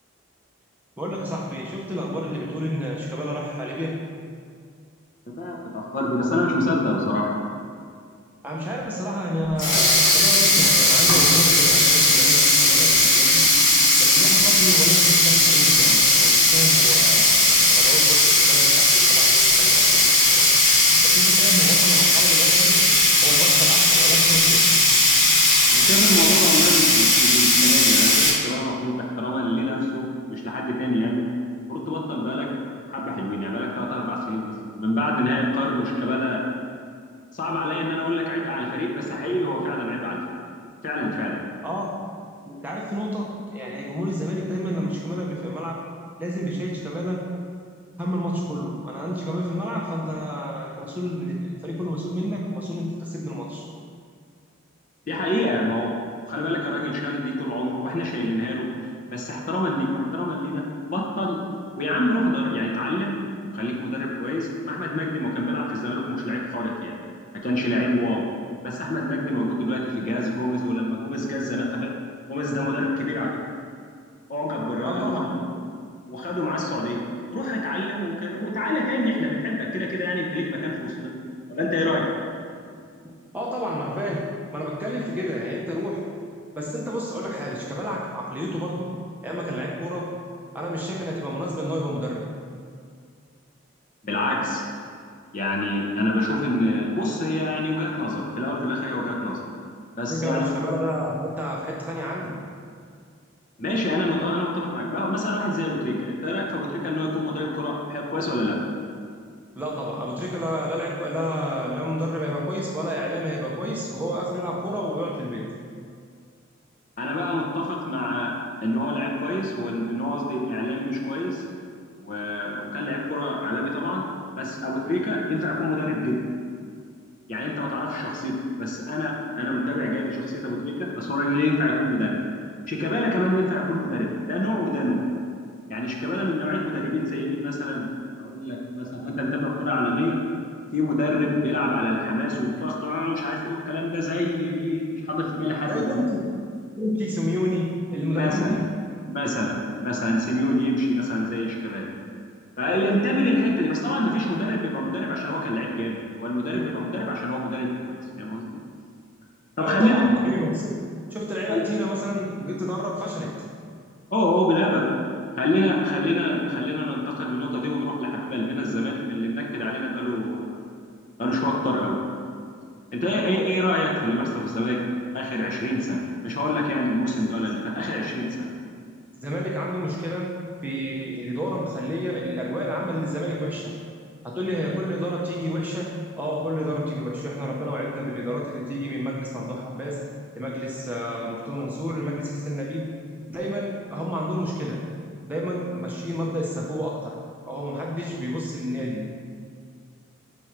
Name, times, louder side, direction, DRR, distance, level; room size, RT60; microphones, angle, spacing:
voice 1, 1.0-4.0 8.4-13.5 14.0-20.5 21.0-22.8 23.2-24.7 41.6-42.0 42.5-45.9 46.2-47.3 48.0-53.7 74.8-75.4 83.0-86.1 86.6-88.9 89.2-90.1 90.5-92.2 100.1-102.4 109.6-115.5 145.7-146.4 146.8-148.6 159.6-163.4 179.2-183.8 184.2-190.1 190.4-193.0 193.3-194.8 195.3-197.2 197.5-199.1, equal, 10° right, -3 dB, 0.6 m, -29 dB
voice 2, 5.4-7.3 25.7-30.0 30.3-31.2 31.7-32.5 32.9-36.4 37.3-40.2 40.8-41.5 55.1-55.9 56.2-58.7 59.1-61.4 61.7-63.2 63.5-67.0 67.4-68.3 68.6-71.9 72.2-73.4 74.3-75.4 76.1-77.0 77.3-81.2 81.5-82.1 94.0-94.7 95.3-99.4 100.0-100.4 103.6-108.6 117.0-118.3 118.6-121.4 122.0-124.1 124.4-126.2 127.3-132.2 132.7-135.0 135.7-137.9 138.2-140.2 140.7-146.0 148.1-148.6 149.1-151.9 152.6-158.5 159.6-160.1 161.5-161.6 164.1-164.9 165.3-170.5 171.2-172.0 172.9-174.8 175.1-178.5, left 1 dB, 40° left, -2 dB, 0.7 m, -26 dB
Sink (filling or washing), 9.5-28.3, left 2 dB, 70° left, 1.1 m, -17 dB
4.5 x 4.3 x 4.9 m, 2.1 s
head